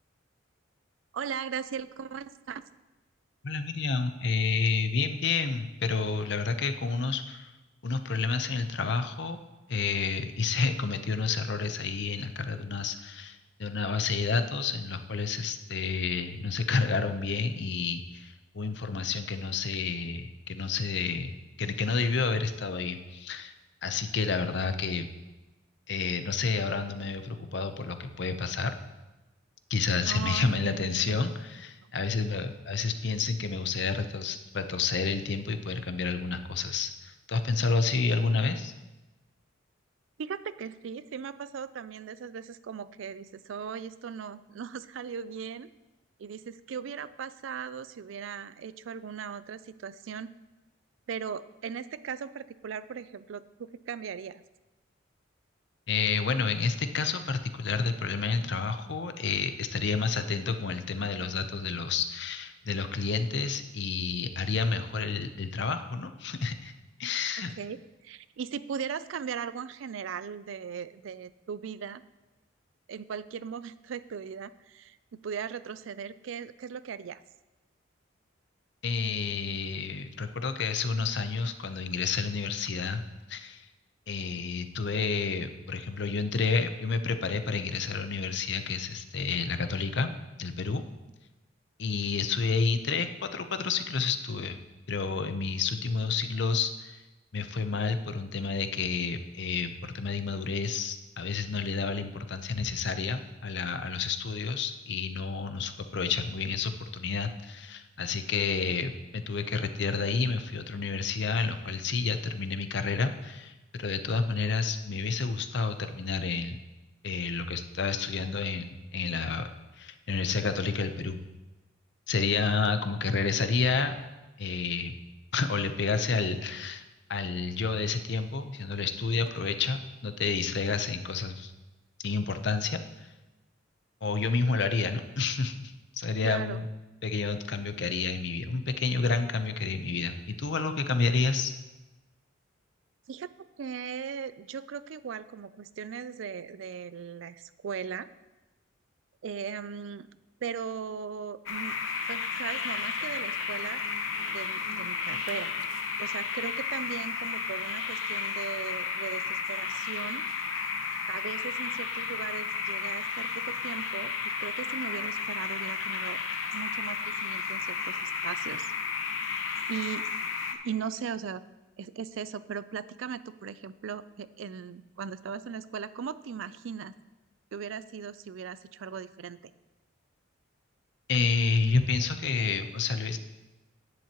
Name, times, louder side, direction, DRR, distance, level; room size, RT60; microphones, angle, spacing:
voice 1, 1.1-2.6 30.1-31.2 40.2-45.7 46.2-50.3 51.1-54.4 67.6-72.0 72.9-77.2 136.2-136.6 143.1-148.1 149.2-150.1 150.4-151.8 152.1-153.8 154.3-155.5 156.0-160.2 161.1-166.2 166.5-168.9 169.7-170.1 170.6-171.4 171.8-177.0 177.5-179.4, right 7 dB, 80° right, 16 dB, 0.4 m, -38 dB
voice 2, 3.4-7.5 7.8-9.4 9.7-21.3 21.6-23.5 23.8-25.1 25.9-28.7 29.7-38.7 55.9-66.7 67.0-67.5 78.8-83.0 83.3-83.7 84.1-90.1 90.4-90.8 91.8-94.6 94.9-97.0 97.3-116.6 117.0-119.5 119.8-121.2 122.1-124.0 124.4-124.9 125.3-126.8 127.1-131.5 132.0-132.8 134.0-136.7 137.0-141.5 181.1-183.2, left 4 dB, 60° left, 9 dB, 0.7 m, -30 dB
sound 1, 151.5-170.5, left 6 dB, 90° left, 0.9 m, -33 dB
10.5 x 10.0 x 2.9 m, 1.1 s
head